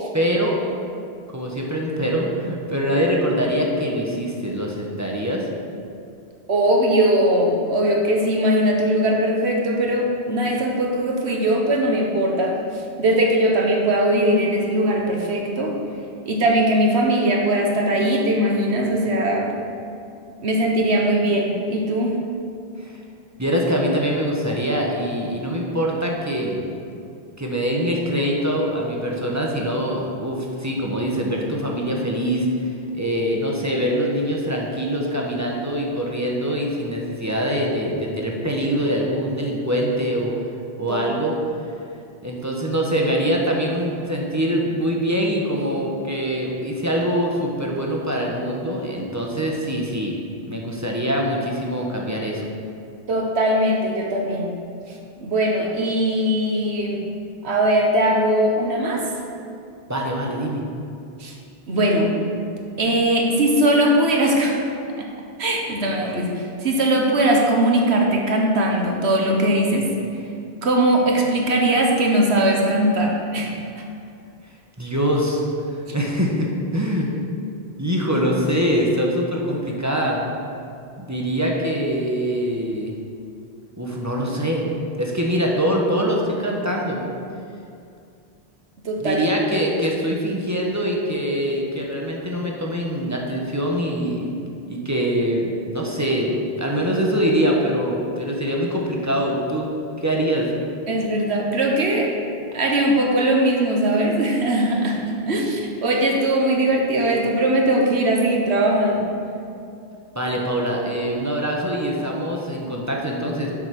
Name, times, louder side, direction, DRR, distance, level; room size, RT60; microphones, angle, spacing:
voice 1, 0.1-0.6 1.3-5.5 22.8-23.0 23.4-26.7 27.4-40.3 40.8-41.4 42.2-50.2 50.4-52.5 59.9-60.6 74.8-75.4 75.9-77.1 77.8-80.2 81.0-82.9 83.8-84.7 85.0-87.0 89.0-94.3 94.7-99.7 100.0-100.5 110.1-113.5, equal, 15° right, -2 dB, 1.1 m, -23 dB
voice 2, 6.5-15.7 16.2-19.5 20.4-22.2 40.9-41.0 53.1-54.5 54.9-57.0 57.4-59.0 61.2-61.3 61.7-62.1 62.8-64.6 65.0-65.1 65.4-69.9 70.6-73.5 88.8-89.2 100.9-102.1 102.5-109.0, right 1 dB, 85° right, 0 dB, 1.4 m, -20 dB
7.8 x 6.0 x 5.9 m, 2.5 s
omnidirectional pair, 1.1 m